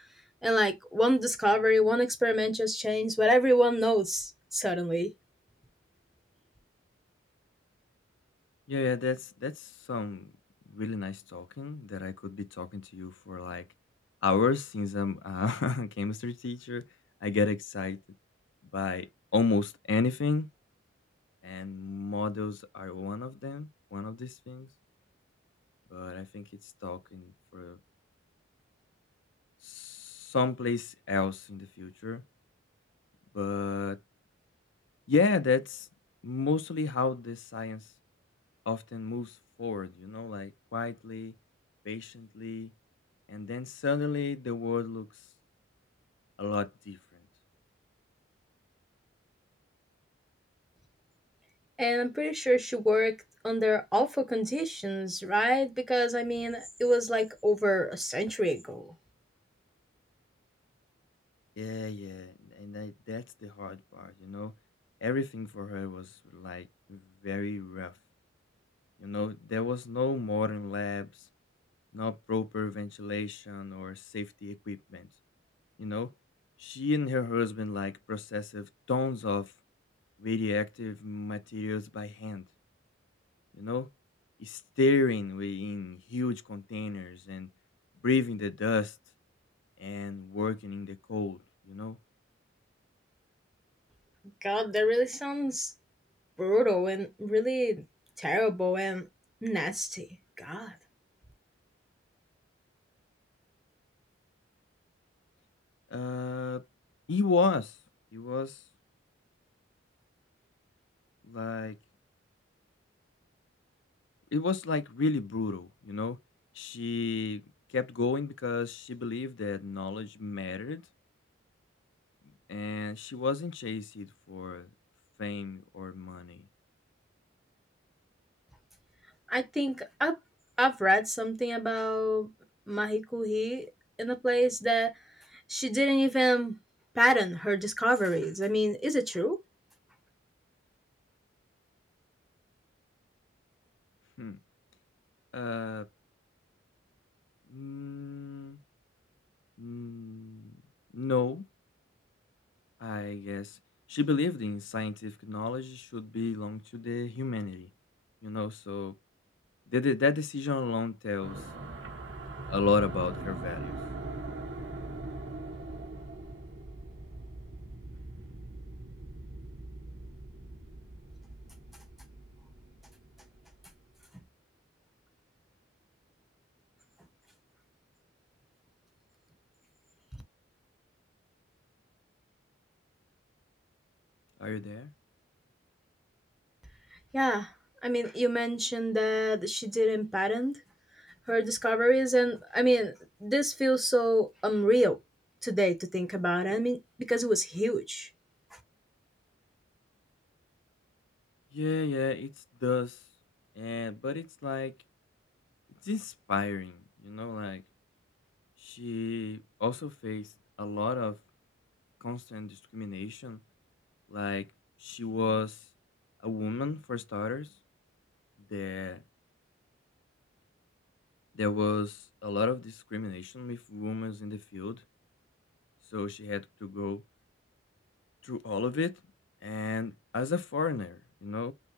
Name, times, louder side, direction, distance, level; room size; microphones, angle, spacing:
voice 1, 0.4-5.1 51.8-53.2 53.4-58.9 94.4-95.7 96.4-97.8 98.2-99.0 99.4-100.0 100.4-100.8 129.3-130.2 130.6-132.3 132.7-133.7 134.0-134.9 135.3-136.6 136.9-139.4 187.1-187.5 187.8-190.6 191.3-192.9 193.2-195.0 195.4-198.1, equal, ahead, 0.6 m, -27 dB
voice 2, 8.7-10.3 10.7-13.6 14.2-16.8 17.2-18.0 18.7-19.1 19.3-20.5 21.4-24.7 25.9-26.5 26.8-27.8 29.6-32.2 33.3-34.0 35.1-35.9 36.2-37.8 38.7-41.3 41.9-42.7 43.3-45.1 46.4-47.0 61.6-64.5 65.0-66.1 66.3-67.9 69.0-71.1 71.9-75.1 75.8-76.1 76.6-79.5 80.2-82.4 83.6-83.9 84.4-87.5 88.0-88.9 89.8-91.4 91.7-92.0 105.9-106.6 107.1-107.7 108.1-108.6 111.3-111.7 114.3-116.2 116.6-117.4 117.7-120.8 122.5-124.7 125.2-126.4 144.2-144.4 145.3-145.9 147.5-148.6 149.6-150.5 150.9-151.4 152.8-153.6 153.9-157.7 158.2-158.9 159.7-161.4 162.5-163.8 184.4-184.9 201.5-202.3 202.6-203.0 203.6-204.7 205.8-207.6 208.6-210.3 210.6-211.2 212.0-213.4 214.1-214.5 214.8-215.6 216.2-217.5 218.5-219.0 221.3-224.8 225.9-227.0 228.2-228.9 229.4-231.5, left 4 dB, 75° left, 0.5 m, -32 dB
sound 1, 161.2-173.8, right 2 dB, 65° right, 1.0 m, -42 dB
5.3 x 2.1 x 2.9 m
head